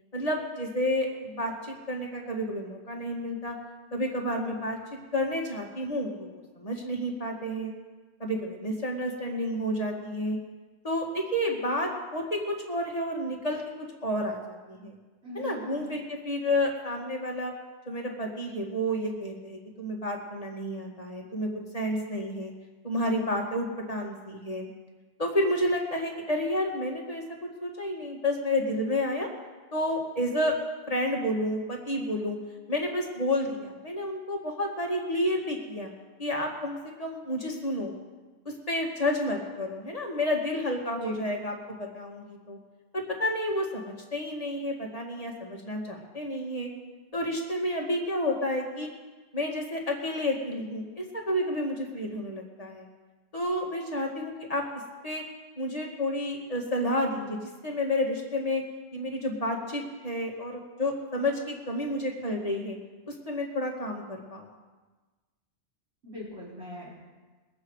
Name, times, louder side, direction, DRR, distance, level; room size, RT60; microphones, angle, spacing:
voice 1, 0.1-3.6 3.9-4.8 5.1-6.3 6.6-7.7 8.2-10.4 10.8-14.4 14.7-15.0 15.3-17.5 17.9-21.5 21.7-22.5 22.8-24.7 25.2-27.2 27.6-29.3 29.7-30.5 30.9-32.4 32.7-35.9 36.2-37.9 38.7-42.6 42.9-46.7 47.1-48.9 49.3-52.9 53.3-54.6 55.0-55.2 55.6-58.6 58.9-62.8 63.1-64.5, left 1 dB, 35° left, 0 dB, 2.0 m, -30 dB
voice 2, 15.2-15.8 41.0-41.2 66.0-66.9, equal, 85° right, -8 dB, 4.5 m, -40 dB
22.0 x 8.4 x 4.8 m, 1.3 s
omnidirectional pair, 1.1 m